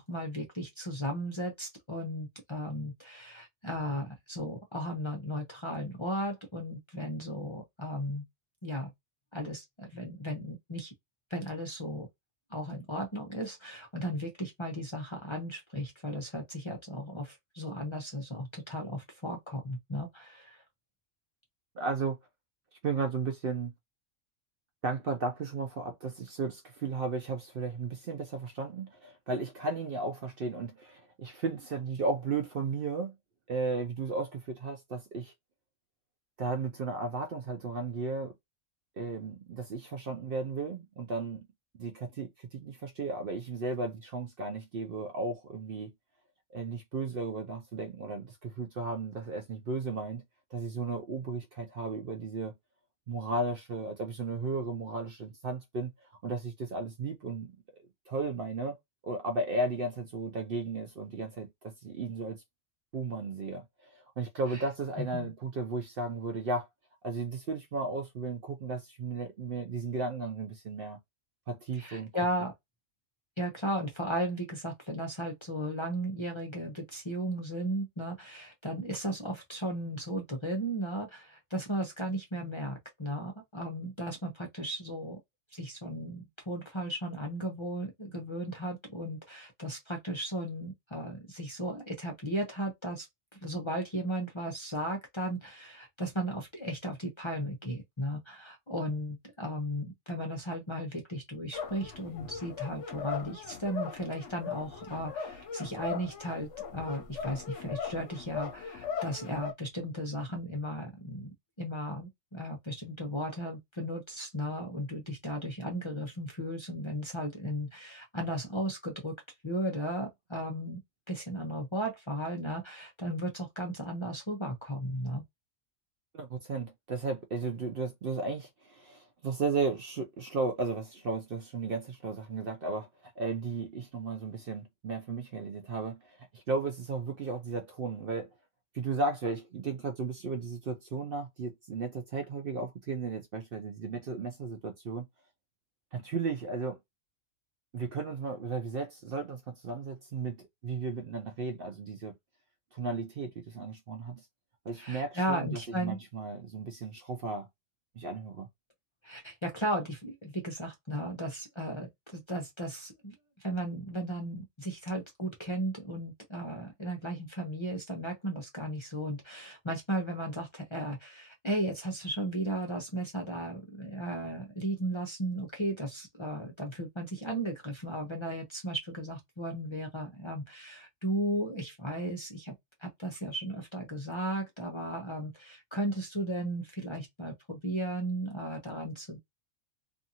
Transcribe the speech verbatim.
mal wirklich zusammensetzt und, ähm, äh, so auch am neu neutralen Ort und wenn so, ähm, ja, alles äh, wenn wenn nicht wenn alles so auch in Ordnung ist und dann wirklich mal die Sache anspricht, weil das hört sich jetzt auch oft so an, dass das auch total oft vorkommt, ne? Also, ich bin grad so 'n bisschen dankbar dafür schon mal vorab, dass ich so das Gefühl habe, ich habe es vielleicht 'n bisschen besser verstanden, weil ich kann ihn ja auch verstehen und ich finde es ja natürlich auch blöd von mir, äh, wie du's ausgeführt hast, dass ich da mit so 'ner Erwartungshaltung rangehe, ähm, dass ich verstanden werden will und dann die Krati Kritik nicht verstehe, aber ich ihm selber die Chance gar nicht gebe, auch irgendwie, äh, nicht böse darüber nachzudenken oder das Gefühl zu haben, dass er es nicht böse meint, dass ich so 'ne Obrigkeit habe über diese moralische als ob ich so 'ne höhere moralische Instanz bin und dass ich das alles lieb und, äh, toll meine, o aber er die ganze Zeit so dagegen ist und die ganze Zeit, dass ich ihn so als Buhmann sehe. Und ich glaube, das ist einer Mhm. der Punkte, wo ich sagen würde: „Ja, also das würde ich mal ausprobieren, gucken, dass ich mir mir diesen Gedankengang 'n bisschen mehr vertiefe und gucke.“ Ja, ja klar und vor allem, wie gesagt, wenn das halt so langjährige Beziehungen sind, ne, dann ist das oft schon so drin, ne, dass man das gar nicht mehr merkt, ne? Ähm, dass man praktisch so sich so 'n Tonfall schon angewohn gewöhnt hat und das praktisch so 'n äh, sich so etabliert hat, dass sobald jemand was sagt, dann dass man auf echt auf die Palme geht, ne? Und, ähm, wenn man das halt mal wirklich durchspricht und sieht halt, woran liegt's denn und vielleicht dann auch, äh, sich einigt halt äh, ich weiß nicht, vielleicht stört dich ja, dass er bestimmte Sachen immer immer, äh, bestimmte Worte benutzt, ne, und du dich dadurch angegriffen fühlst und wenn's halt in anders ausgedrückt würde, ähm, bisschen andere Wortwahl, ne, dann wird's auch ganz anders rüberkommen, ne? hundert Prozent. Deshalb also du du hast du hast eigentlich was sehr, sehr sch schlau also was Schlaues du hast schon die ganze schlaue Sachen gesagt, aber, äh, die ich noch mal so 'n bisschen mehr für mich realisiert habe. Ich glaube, es ist auch wirklich auch dieser Ton, weil, wie du sagst, weil ich denke grad so 'n bisschen über die Situation nach, die jetzt in letzter Zeit häufiger aufgetreten sind, jetzt beispielsweise diese Mette Messersituation. Natürlich, also, wir können uns mal oder wir setz sollten uns mal zusammensetzen mit wie wir miteinander reden, also diese Tonalität, wie du's angesprochen hattest. Weil ich merke Ja, schon, und dass ich ich meine manchmal so 'n bisschen schroffer mich anhöre. Ja klar, und ich wie gesagt, ne, dass äh, d dass dass wenn man wenn man sich halt gut kennt und, äh, in der gleichen Familie ist, dann merkt man das gar nicht so. Und manchmal, wenn man sagt: „Äh, ey, jetzt hast du schon wieder das Messer da, äh, liegen lassen“, okay, das äh, dann fühlt man sich angegriffen. Aber wenn da jetzt zum Beispiel gesagt worden wäre, ähm: „Du, ich weiß, ich habe habe das ja schon öfter gesagt, aber, ähm, könntest du denn vielleicht mal probieren, äh, daran zu“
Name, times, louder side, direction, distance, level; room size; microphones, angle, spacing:
voice 1, 0.0-8.2 8.6-8.9 9.3-10.9 11.3-12.1 12.5-20.6 64.5-64.6 65.0-65.3 71.7-72.5 73.4-85.2 85.5-93.1 93.4-119.1 119.4-120.8 121.1-125.2 154.8-156.0 159.0-182.5 182.8-189.2, right 1 dB, 30° left, 0.6 m, -35 dB
voice 2, 21.8-22.2 22.8-23.7 24.8-33.1 33.5-35.3 36.4-38.4 39.0-41.4 41.8-45.9 46.5-50.2 50.5-52.6 53.1-55.9 56.2-57.5 58.1-58.8 59.0-62.4 62.9-63.6 63.9-66.7 67.0-71.0 71.5-72.2 126.1-138.3 138.7-145.1 145.9-146.8 147.7-152.2 152.7-154.2 154.7-157.5 158.0-158.5, right 3 dB, 55° right, 0.7 m, -34 dB
sound 1, 101.5-109.5, left 6 dB, 70° left, 0.9 m, -39 dB
2.6 x 2.5 x 2.7 m
omnidirectional pair, 1.3 m